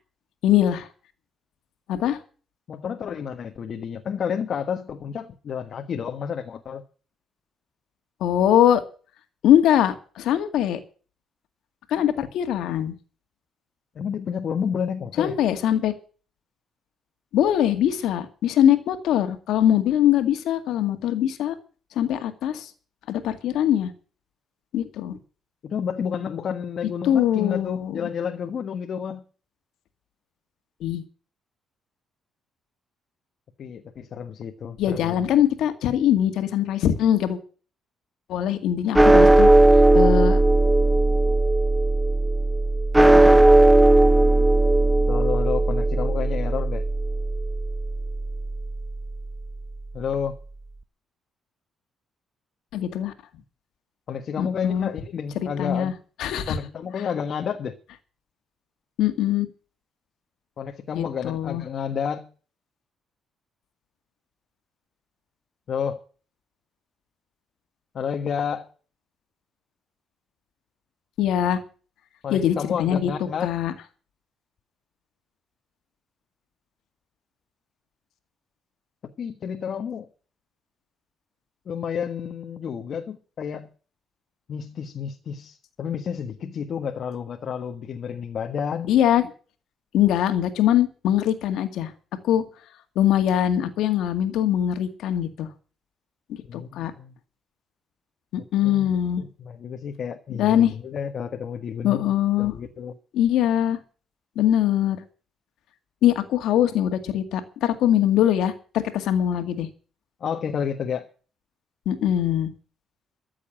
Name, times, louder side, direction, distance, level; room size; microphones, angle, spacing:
voice 1, 0.4-0.9 1.9-2.2 8.2-8.8 9.4-10.8 11.9-12.9 15.2-15.9 17.3-21.5 22.0-22.7 23.1-23.9 24.7-25.1 27.0-28.0 30.8-31.0 34.8-37.4 38.3-39.5 39.9-40.4 52.7-53.1 54.4-54.9 55.4-55.9 56.2-56.6 59.0-59.5 60.9-61.6 71.2-71.6 72.3-73.1 73.4-73.7 88.9-89.2 89.9-91.9 92.2-92.4 93.0-95.5 96.5-96.9 98.3-99.2 100.4-100.7 101.8-102.6 103.1-103.8 104.4-105.0 106.0-109.7 111.9-112.5, left 10 dB, 85° left, 2.1 m, -22 dB
voice 2, 2.7-6.8 13.9-15.4 25.6-29.2 33.6-35.2 45.1-46.8 49.9-50.3 54.1-55.9 56.5-57.7 60.6-62.3 65.7-66.0 67.9-68.7 72.2-73.5 79.0-80.1 81.6-83.7 84.5-88.9 96.5-97.1 98.6-98.9 99.2-102.1 102.4-102.9 110.2-111.1, left 7 dB, 60° left, 1.5 m, -30 dB
sound 1, 38.9-49.4, right 2 dB, 10° right, 0.8 m, -17 dB
14.5 x 7.2 x 8.8 m
cardioid pair, 90°, 0 cm